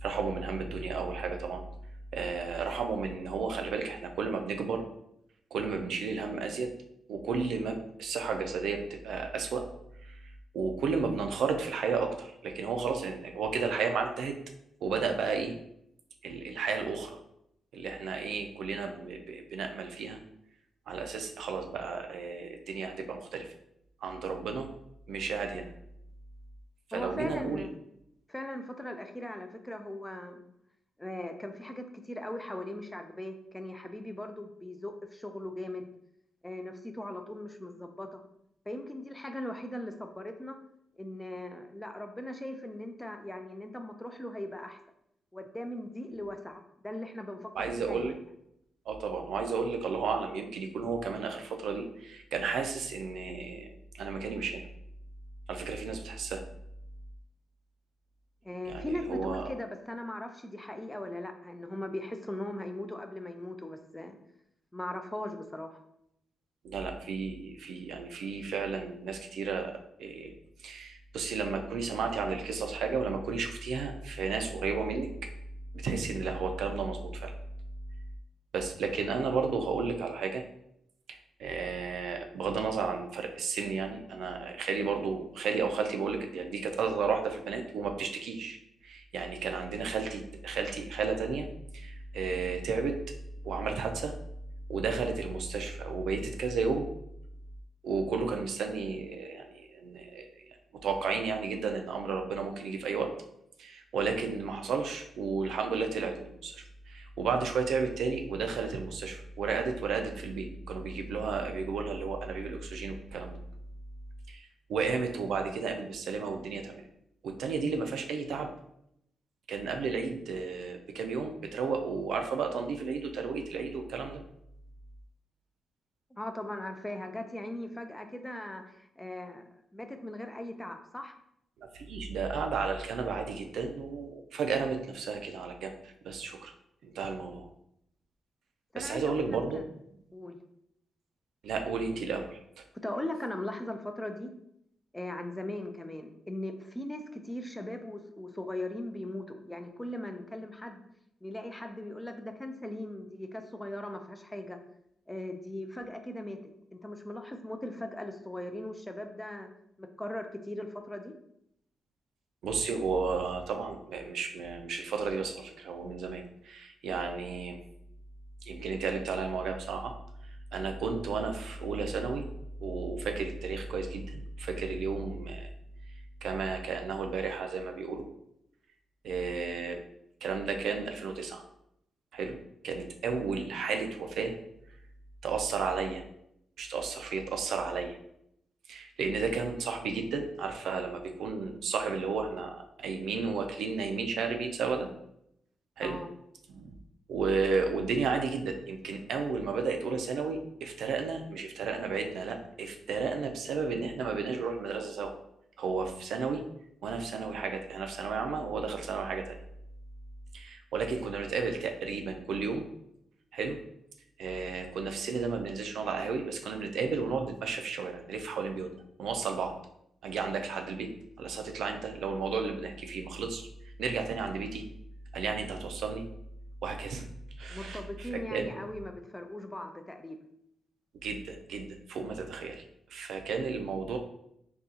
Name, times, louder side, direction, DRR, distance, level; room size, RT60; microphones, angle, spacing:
voice 1, 0.0-1.6 2.1-4.8 5.5-6.7 7.1-9.6 10.0-10.2 10.5-14.4 14.8-15.5 16.2-17.2 17.7-20.2 20.9-23.5 24.0-24.7 25.1-25.7 26.9-27.7 47.5-48.1 48.9-53.7 54.0-54.7 55.5-56.4 58.7-59.4 66.6-69.7 70.0-70.3 70.6-75.1 75.7-77.3 78.5-80.4 81.1-88.6 88.8-91.5 91.7-93.0 93.4-94.1 94.7-96.9 97.8-100.5 100.8-103.1 103.6-113.4 114.3-116.8 117.2-118.5 119.5-124.2 131.6-136.5 136.8-137.4 138.8-139.6 141.4-142.6 162.4-167.6 168.5-169.9 170.3-172.3 172.6-175.5 176.2-178.1 179.0-179.8 180.2-181.4 182.1-182.4 182.6-184.3 185.2-186.0 186.6-188.0 188.7-194.9 195.8-196.0 196.5-196.7 197.1-205.1 205.6-206.4 206.8-209.4 210.3-212.6 213.3-213.6 214.2-218.7 219.0-219.5 220.0-220.9 221.2-223.5 223.8-224.6 225.1-226.0 226.6-227.1 227.4-228.6 231.0-232.6 232.9-234.0, right 5 dB, 85° right, 5 dB, 0.4 m, -33 dB
voice 2, 26.9-27.7 28.3-30.4 31.0-35.9 36.4-38.2 38.7-40.6 41.0-44.8 45.3-48.2 58.4-64.2 64.7-65.8 126.1-129.4 129.7-131.1 138.7-139.6 140.1-140.4 142.8-144.3 144.9-150.8 151.2-154.6 155.1-159.5 159.8-161.1 195.8-196.1 227.5-230.2, left 1 dB, 10° left, 6 dB, 0.3 m, -39 dB
2.7 x 2.3 x 3.7 m, 0.75 s
wide cardioid pair, 140°, 0 cm